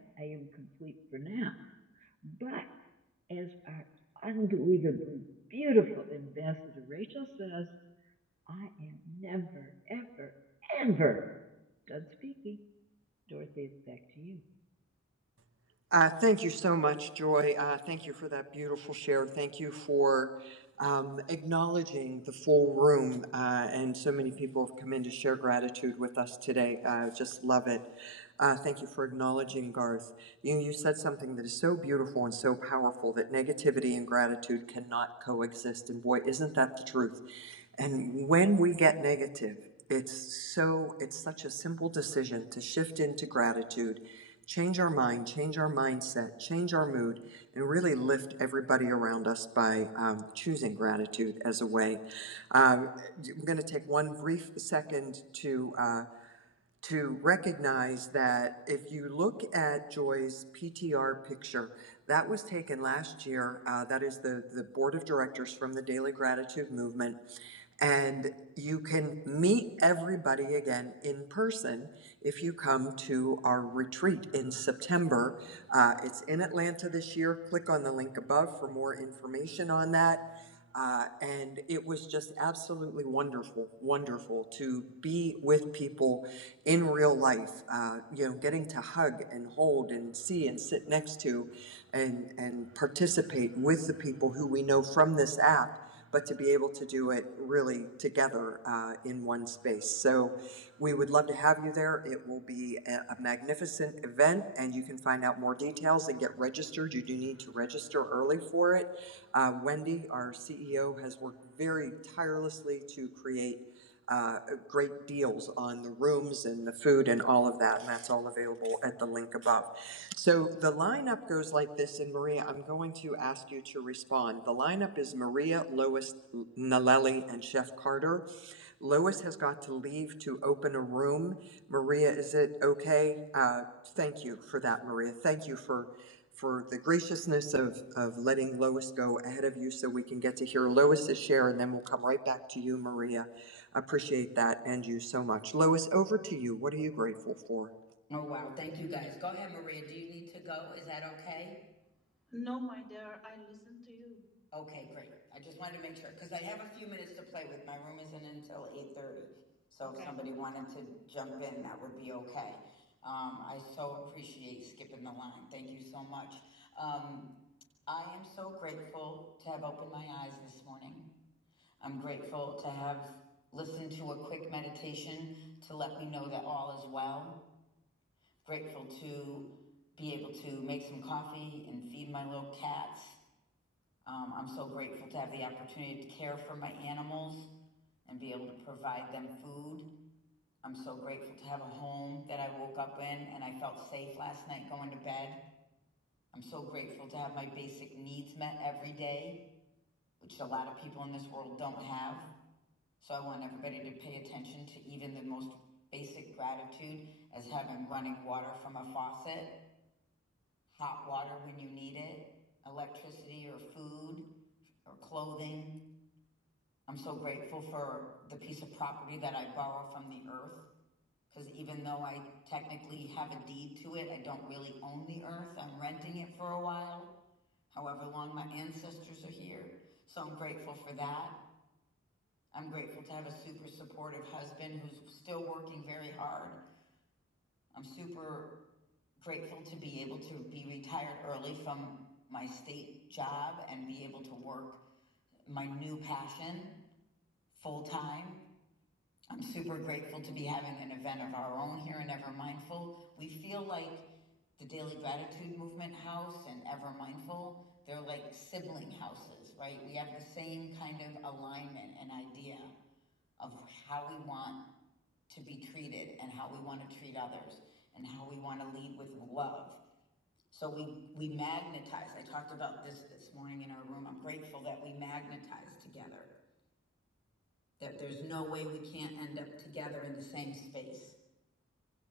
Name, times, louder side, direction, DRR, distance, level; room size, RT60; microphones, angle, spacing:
voice 1, 0.0-1.5 2.2-2.7 3.3-3.8 4.2-5.2 5.5-7.7 8.5-10.3 10.6-11.2 11.9-12.6 13.3-14.4, right 1 dB, 35° right, 7 dB, 1.4 m, -35 dB
voice 2, 15.9-39.6 39.9-56.0 56.8-80.2 80.7-95.7 96.1-111.3 111.6-113.5 114.1-131.3 131.7-133.6 134.0-147.7, right 3 dB, 80° right, 9 dB, 1.6 m, -31 dB
voice 3, 148.1-151.5 154.5-159.3 159.7-167.3 167.9-171.0 171.6-173.2 173.5-177.3 178.5-179.5 180.0-183.2 184.1-187.5 188.1-189.9 190.6-195.4 196.3-199.4 200.2-202.3 203.0-205.5 205.9-209.5 210.7-212.2 212.6-214.2 214.9-215.7 216.9-220.6 221.3-227.1 227.7-229.7 230.1-231.3 232.5-236.8 237.7-238.5 239.2-242.0 242.3-244.7 245.5-246.7 247.6-248.4 249.3-253.9 254.6-257.5 257.9-262.7 263.4-264.6 265.3-269.8 270.5-276.3 277.8-281.1, left 2 dB, 25° left, 3 dB, 7.2 m, -44 dB
voice 4, 152.3-154.2 160.0-160.1, left 1 dB, ahead, 3 dB, 6.7 m, -44 dB
28.5 x 25.0 x 7.5 m, 0.94 s
head